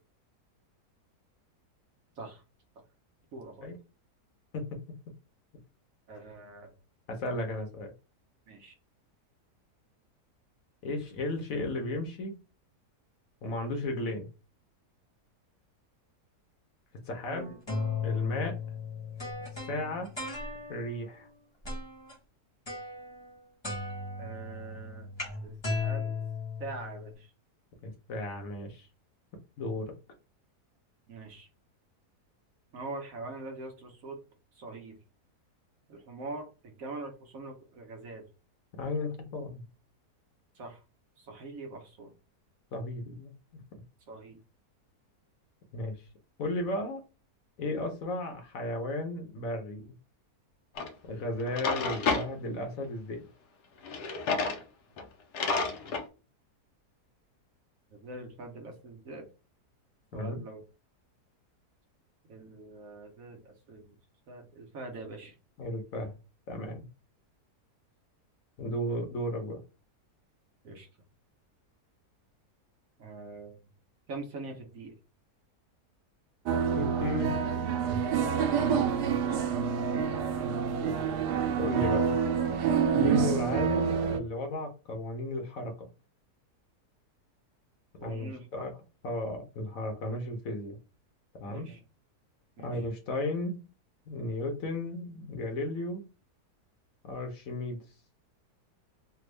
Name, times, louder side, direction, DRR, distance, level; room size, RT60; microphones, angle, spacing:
voice 1, 3.3-3.7 6.1-6.7 8.5-8.7 17.3-17.6 24.2-25.1 25.4-26.2 26.6-27.3 31.1-31.5 32.7-34.2 34.6-35.0 35.9-36.5 36.8-38.2 40.6-40.8 41.2-42.1 44.1-44.4 51.5-51.6 57.9-59.3 60.1-60.6 62.3-63.8 64.3-65.3 70.6-70.9 73.0-73.6 74.1-74.9 78.8-79.6 83.3-83.4 88.0-88.6 91.5-91.8 92.6-92.8, right 3 dB, 60° right, 3 dB, 1.2 m, -43 dB
voice 2, 7.1-7.9 10.8-12.4 13.4-14.3 17.1-17.5 18.0-18.6 19.7-20.1 20.7-21.3 27.8-28.9 29.6-29.9 38.8-39.7 42.7-43.3 45.7-46.0 46.4-47.0 47.6-49.9 51.0-53.3 60.1-60.4 65.6-66.1 66.5-66.8 68.6-69.6 76.8-77.4 81.6-82.2 82.9-85.9 88.0-90.8 91.4-91.7 92.6-93.6 94.1-96.1 97.0-97.8, left 1 dB, 65° left, 4 dB, 1.1 m, -34 dB
sound 1, 17.4-20.9 21.6-22.1 22.7-23.4 23.6-27.1, left 4 dB, 20° left, 0.9 m, -36 dB
Drawer open or close, 50.8-50.9 51.4-52.3 53.8-54.6 55.0-55.1 55.3-56.1, left 4 dB, 80° left, 1.2 m, -30 dB
sound 2, 76.5-84.2, right 7 dB, 90° right, 1.2 m, -27 dB
3.4 x 2.2 x 3.2 m, 0.32 s
omnidirectional pair, 1.7 m